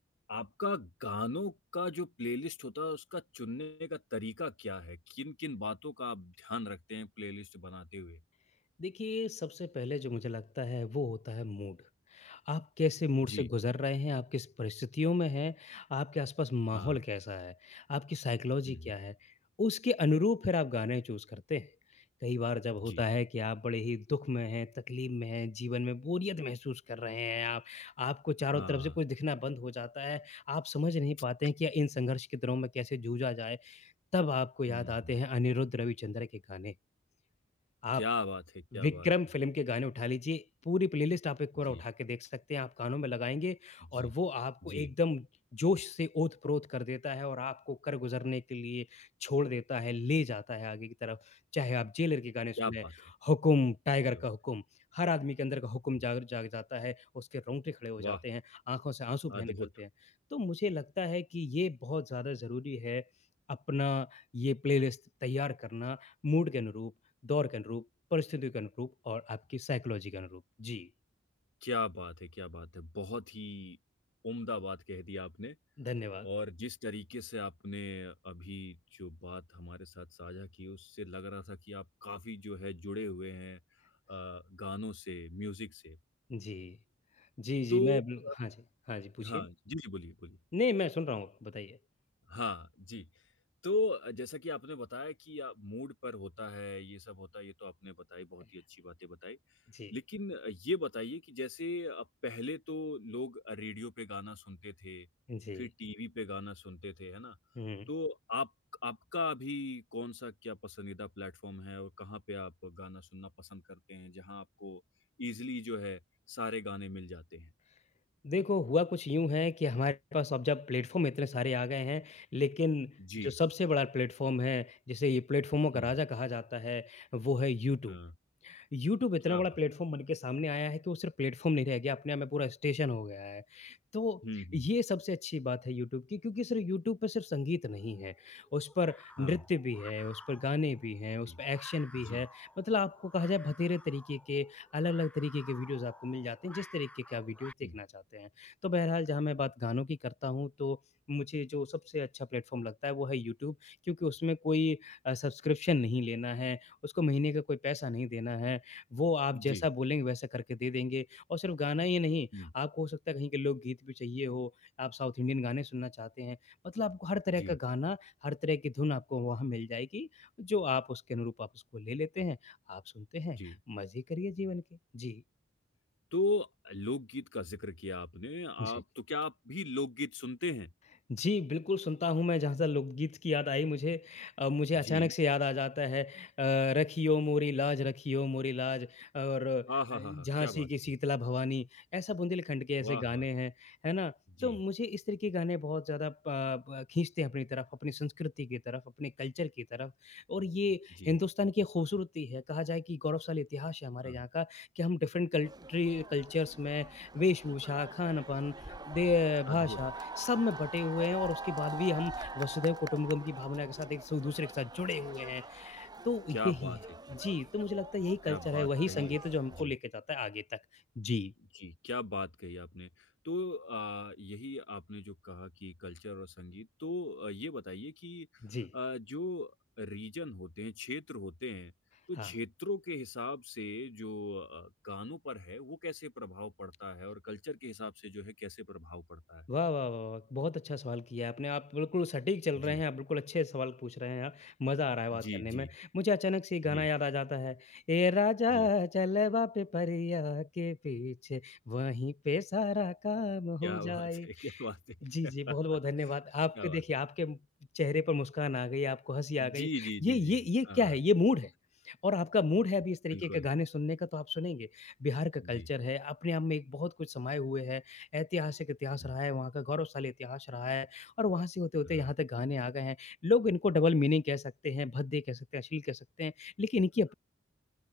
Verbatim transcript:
आपका गानों का जो प्लेलिस्ट होता है, उसका चुनने का तरीका क्या है? किन-किन बातों का आप ध्यान रखते हैं प्लेलिस्ट बनाते हुए? देखिए, सबसे पहले जो मुझे लगता है वो होता है मूड। आप कैसे मूड से जी। गुज़र रहे हैं, आप किस परिस्थितियों में हैं, आपके आस-पास माहौल हाँ। कैसा है, आपकी साइकोलॉजी हुँ। क्या है, उसके अनुरूप फिर आप गाने चूज़ करते हैं। कई बार जब होता जी। है कि आप बड़े ही दुःख में हैं, तकलीफ़ में हैं, जीवन में बोरियत महसूस कर रहे हैं आप, आपको चारों तरफ से हाँ। कुछ दिखना बंद हो जाता है, आप समझ नहीं पाते हैं कि इन संघर्ष के दिनों में कैसे जूझा जाए, तब आपको याद आते हुँ। हैं अनिरुद्ध रविचंद्र के गाने। आप क्या बात है! क्या बात विक्रम है! फ़िल्म के गाने उठा लीजिए, पूरी प्लेलिस्ट आप एक बार जी। उठा के देख सकते हैं, आप कानों में लगाएँगे और जी। वो आपको जी। एकदम जोश से ओत-प्रोत कर देता है और आपको कर गुज़रने के लिए छोड़ देता है, ले जाता है आगे की तरफ। चाहे आप जेलर के गाने क्या सुनें, बात है! हुकुम, टाइगर क्या का बात है! हुकुम, हर आदमी के अंदर का हुकुम जाग जाग जाता है, उसके रोंगटे खड़े हो वाह! जाते हैं, आँखों से आँसू बहने अद्भुत। लगते हैं। तो मुझे लगता है कि ये बहुत ज़्यादा ज़रूरी है, अपना ये प्लेलिस्ट तैयार करना मूड के अनुरूप, दौर के अनुरूप, परिस्थितियों के अनुरूप और आपकी साइकोलॉजी के अनुरूप। जी। क्या बात है! क्या बात है! बहुत ही उम्दा बात कह दी आपने धन्यवाद। और जिस तरीके से आपने अभी जो बात हमारे साथ साझा की, उससे लग रहा था कि आप काफ़ी जो है जुड़े हुए हैं अ, गानों से, म्यूज़िक से। जी। जी, जी, तो मैं बिल अ, हाँ जी, हाँ जी, हाँ। पूछिए। जी, जी, बोलिए, बोलिए। नहीं, मैं सुन रहा हूँ, बताइए। हाँ, जी। तो अ, जैसा कि आपने बताया कि अ, मूड पर होता है, ये सब होता है, ये तो आपने बताई, बहुत ही अच्छी बातें बताई। जी। लेकिन अ, ये बताइए कि जैसे अ, पहले तो लोग अ, रेडियो पे गाना सुनते थे, जी। फिर टीवी पे गाना सुनते थे, है ना? हुँ। तो आप आपका अभी कौन-सा क्या पसंदीदा प्लेटफ़ॉर्म है और कहाँ पे आप गाना सुनना पसंद करते हैं, जहाँ आपको ईज़िली जो है सारे गाने मिल जाते हैं? देखो, हुआ कुछ यूँ है कि हमारे पास अब जब प्लेटफ़ॉर्म इतने सारे आ गए हैं, लेकिन जो जी। सबसे बड़ा प्लेटफ़ॉर्म है, जिसे ये प्लेटफ़ॉर्मों का हुँ। राजा कहा जाता है, वो है यूट्यूब। हाँ, यूट्यूब इतना क्या बड़ा बात! प्लेटफ़ॉर्म बन के सामने आया है कि वो सिर्फ़ प्लेटफ़ॉर्म नहीं रह गया, अपने आप में पूरा स्टेशन हो गया है। तो हुँ, हुँ। ये सबसे अच्छी बात है यूट्यूब की क्योंकि सिर्फ़ यूट्यूब पे सिर्फ़ संगीत नहीं है, उस पर हाँ। नृत्य भी है, उस पर गाने भी हैं, उस हुँ। पे एक्शन भी जी। है। मतलब आपको कहा जाए भतेरे तरीके के, अलग-अलग तरीके के वीडियोज़ आपको मिल जाते हैं, जिस तरीके के आप वीडियोज़ हुँ। देखना चाहते हैं। तो बहरहाल जहाँ मैं बात गानों की करता हूँ, तो मुझे जो सबसे अच्छा प्लेटफ़ॉर्म लगता है, वो है यूट्यूब क्योंकि उसमें कोई अ, सब्सक्रिप्शन नहीं लेना है, उसको महीने का कोई पैसा नहीं देना है। वो आप जी। जैसा बोलेंगे वैसा करके दे देंगे और सिर्फ़ गाना ही नहीं, हुँ। आपको हो सकता है कहीं के लोकगीत भी चाहिए हो, आप साउथ इंडियन गाने सुनना चाहते हैं, मतलब आपको हर तरह का जी। गाना, हर तरह की धुन आपको वहाँ मिल जाएगी, जो आप उसके अनुरूप आप उसको ले लेते हैं, आप सुनते हैं, जी। मज़े करिए जीवन के। जी, तो लोकगीत का ज़िक्र किया आपने, जी। आप तो क्या आप भी लोकगीत सुनते हैं? जी, बिल्कुल सुनता हूँ मैं, जहाँ से लोकगीत की याद आई मुझे अ, मुझे अचानक जी। से याद आ जाता है अ, रखियो मोरी लाज रखियो मोरी लाज और अ, आहाहाहा! क्या झाँसी बात की है! शीतला भवानी, ऐसा बुंदेलखंड के ऐसे वाह, वाह! गाने हैं, है ना? तो जी। मुझे इस तरह के गाने बहुत ज़्यादा प ब खींचते हैं अपनी तरफ, अपनी संस्कृति की तरफ, अपने कल्चर की तरफ और ये जी। हिंदुस्तान की खूबसूरती है, कहा जाए कि गौरवशाली इतिहास है हमारे हाँ। यहाँ का कि हम डिफरेंट कल्ट्री कल्चर्स में वेशभूषा, खान-पान, दे अद्भुत! भाषा सब में बँटे हुए हैं और उसके बाद भी हम वसुधैव कुटुंबकम की भावना के साथ एक स दूसरे के साथ जुड़े हुए हैं। तो क्या यही बात है! है। जी, तो मुझे लगता है यही क्या कल्चर है, बात वही कही! संगीत है जो हमको जी। लेके जाता है आगे तक। जी। जी, क्या बात कही आपने। तो अ, यही आपने जो कहा कि कल्चर और संगीत, तो अ, ये बताइए कि जी। अ, जो रीजन होते हैं, क्षेत्र होते हैं, तो हाँ। क्षेत्रों के हिसाब से जो अ, गानों पर है, वो कैसे प्रभाव पड़ता है और कल्चर के हिसाब से जो है, कैसे प्रभाव पड़ता है? वाह, वाह, वाह, वाह! बहुत अच्छा सवाल किया है आपने। आप बिल्कुल सटीक चल रहे जी। हैं, आप बिल्कुल अच्छे सवाल पूछ रहे हैं आप। मज़ा आ रहा है बात जी, करने में। जी, मुझे अचानक से ये गाना जी, याद आ जाता है, ए राजा जी। जलवा पे परिया के पीछे, वहीं पे सारा काम हो क्या बात जाए। है! क्या बात है! जी, जी, बहुत-बहुत धन्यवाद। क्या आपके बात देखिए, आपके चेहरे पर मुस्कान आ गई, आपको हँसी आ गई। जी, जी, ये जी, जी। ये ये हाँ, क्या है? हाँ, ये मूड है और आपका मूड है अभी इस तरीके के बिल्कुल। गाने सुनने का, तो आप सुनेंगे। बिहार का जी, कल्चर है, अपने आप में एक बहुत कुछ समाये हुए है। ऐतिहासिक इतिहास हुँ, रहा है, वहाँ का गौरवशाली इतिहास रहा है और वहाँ से होते-होते हाँ, यहाँ तक गाने आ गए हैं। लोग इनको डबल मीनिंग कह सकते हैं, भद्दे कह सकते हैं, अश्लील कह सकते हैं, लेकिन इनकी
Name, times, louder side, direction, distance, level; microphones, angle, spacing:
voice 1, 0.3-8.2 13.3-13.5 16.7-17.0 18.7-18.9 22.8-23.0 28.5-28.9 34.7-34.9 38.0-39.1 41.7-41.8 44.0-44.1 44.7-44.9 52.6-52.9 58.0-58.2 59.3-59.7 71.6-73.8 74.2-75.6 76.2-83.6 84.1-86.0 87.7-88.3 89.2-90.4 92.3-93.0 93.6-99.4 99.9-105.1 105.5-107.3 107.9-108.5 108.8-114.8 115.2-116.0 116.3-117.5 123.1-123.3 125.7-125.9 127.9-128.1 129.3-129.4 134.2-134.6 139.2-139.4 141.3-141.4 142.1-142.2 147.6-147.7 159.3-159.6 162.3-162.5 167.4-167.5 173.4-173.6 176.1-180.7 184.8-185.1 189.7-190.7 192.8-193.2 194.4-194.6 201.0-201.1 204.0-204.2 209.5-209.8 216.3-216.8 218.3-219.1 219.6-219.7 221.5-222.9 223.2-228.3 228.7-229.5 229.8-231.7 232.1-239.4 242.6-242.8 245.2-245.7 246.7-246.8 248.5-248.7 253.6-254.8 255.5-255.6 256.6-256.8 259.4-260.3 260.7-260.9 263.1-263.4 265.5-265.7 269.0-269.1 271.9-272.1, left 3 dB, 80° left, 1.6 m, -39 dB
voice 2, 8.8-11.8 12.1-36.7 37.8-38.0 38.7-45.3 45.5-52.8 53.2-54.6 54.9-58.4 58.7-59.5 59.8-59.9 60.3-63.0 63.5-66.9 67.2-67.9 68.1-70.9 75.8-76.3 86.3-86.8 87.2-88.5 88.9-89.4 90.5-91.8 99.7-99.9 105.3-105.7 107.6-107.9 118.2-128.0 128.4-150.8 151.1-174.6 174.9-175.2 178.6-178.8 181.1-194.2 194.4-216.7 217.1-221.3 228.4-228.7 232.2-232.3 239.5-254.7 255.0-257.4 257.7-261.5 261.8-277.1, left 4 dB, 35° left, 0.4 m, -33 dB
sound 1, 137.7-147.5, left 1 dB, 5° left, 4.8 m, -54 dB
sound 2, 205.4-219.6, right 3 dB, 20° right, 1.8 m, -44 dB
head